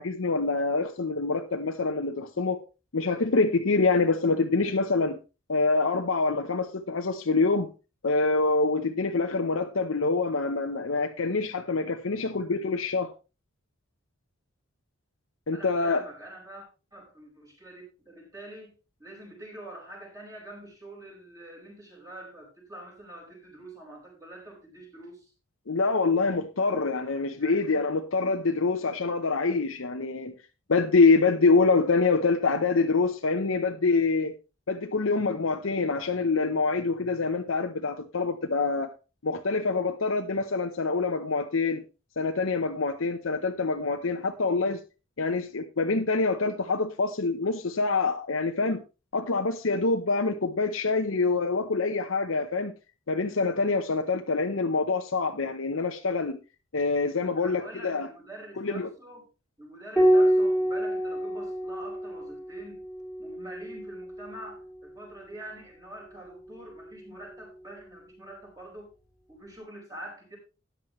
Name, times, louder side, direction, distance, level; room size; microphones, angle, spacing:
voice 1, 0.0-2.6 2.9-5.2 5.5-7.7 8.0-13.1 15.5-16.0 25.7-30.3 30.7-34.3 34.7-38.9 39.2-41.8 42.2-44.8 45.2-48.8 49.1-52.7 53.1-56.4 56.7-58.1 58.6-58.9, left 3 dB, 85° left, 0.9 m, -25 dB
voice 2, 15.5-18.7 19.0-25.3 27.4-27.6 57.3-59.3 59.6-62.8 63.2-68.9 69.3-70.4, right 1 dB, 15° right, 5.0 m, -45 dB
Piano, 60.0-64.8 66.4-67.3, equal, ahead, 3.2 m, -27 dB
13.0 x 9.5 x 3.1 m
head